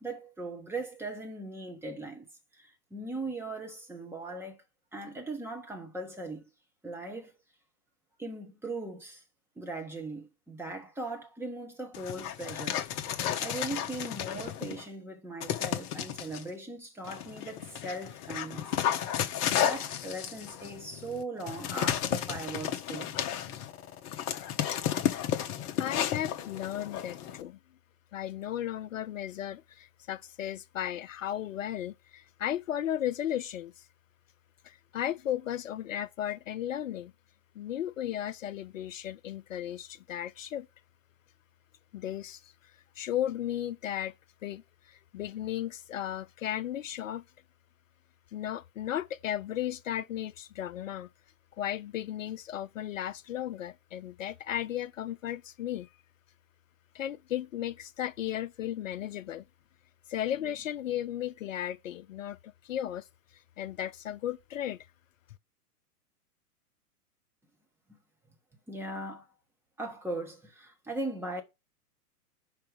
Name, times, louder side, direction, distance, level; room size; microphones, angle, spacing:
voice 1, 0.0-2.3 2.5-4.6 4.9-6.5 6.8-7.3 8.2-9.2 9.6-18.7 19.4-23.2 67.9-68.0 68.7-69.3 69.8-71.4, right 2 dB, 5° right, 1.1 m, -39 dB
Dog, 11.9-14.8 15.4-16.4 17.0-27.4, left 10 dB, 30° left, 0.8 m, -33 dB
voice 2, 25.8-27.6 28.1-33.9 34.6-37.1 37.6-40.7 41.9-44.1 44.4-47.2 48.3-51.1 51.5-55.9 56.9-59.4 60.1-64.9, left 11 dB, 60° left, 0.5 m, -35 dB
5.8 x 3.9 x 5.2 m
figure-of-eight pair, 110°, 46 cm